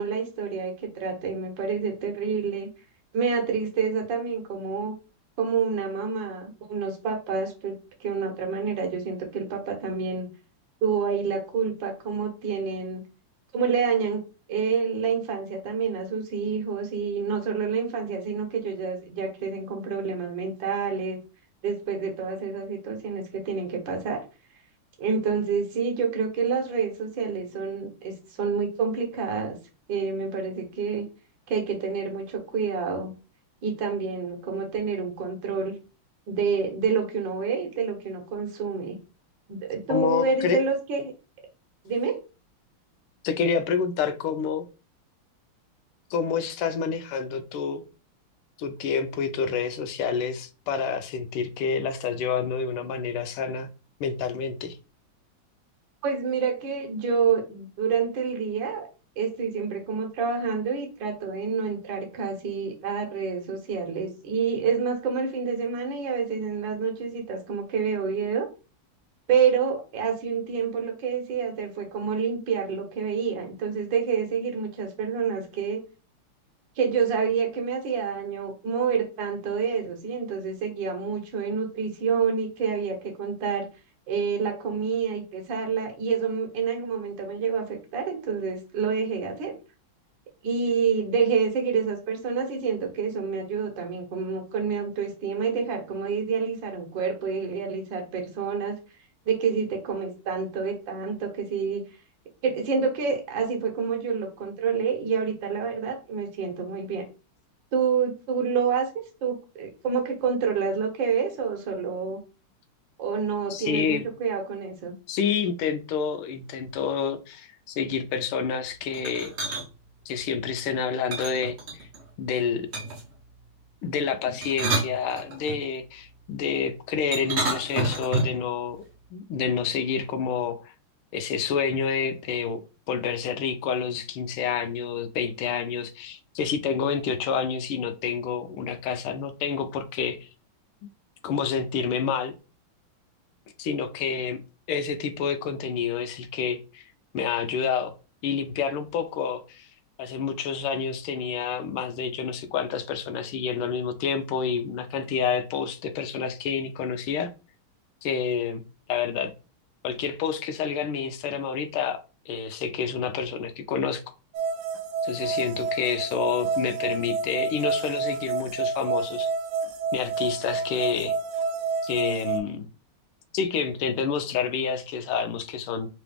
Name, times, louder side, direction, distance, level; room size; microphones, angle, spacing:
voice 1, 0.0-2.7 3.1-5.0 5.4-10.3 10.8-13.0 13.5-14.2 14.5-21.2 21.6-24.2 25.0-29.6 29.9-31.1 31.5-33.1 33.6-35.7 36.3-39.0 39.5-41.0 41.8-42.2 56.0-58.9 59.2-68.5 69.3-75.8 76.8-83.7 84.1-89.6 90.4-98.8 99.3-101.8 102.4-107.1 107.7-112.2 113.0-114.9, right 5 dB, 65° right, 1.6 m, -28 dB
voice 2, 39.9-40.6 43.2-44.6 46.1-47.8 48.6-53.7 54.0-54.8 113.5-114.1 115.1-119.3 120.1-121.9 122.2-122.7 123.8-128.8 129.1-130.7 131.1-132.6 132.9-140.3 141.2-142.3 143.6-144.4 144.7-146.8 147.1-147.9 148.2-149.7 150.0-157.3 158.0-158.6 158.9-159.3 159.8-164.1 165.0-169.3 169.9-171.1 171.8-172.7 173.3-175.9, left 6 dB, 80° left, 1.4 m, -28 dB
sound 1, 118.9-119.6 121.1-122.0 122.7-123.1 124.3-125.6 127.1-128.4, right 2 dB, 45° right, 0.9 m, -29 dB
sound 2, 164.3-172.4, right 5 dB, 85° right, 0.9 m, -29 dB
3.7 x 3.0 x 3.3 m
omnidirectional pair, 2.4 m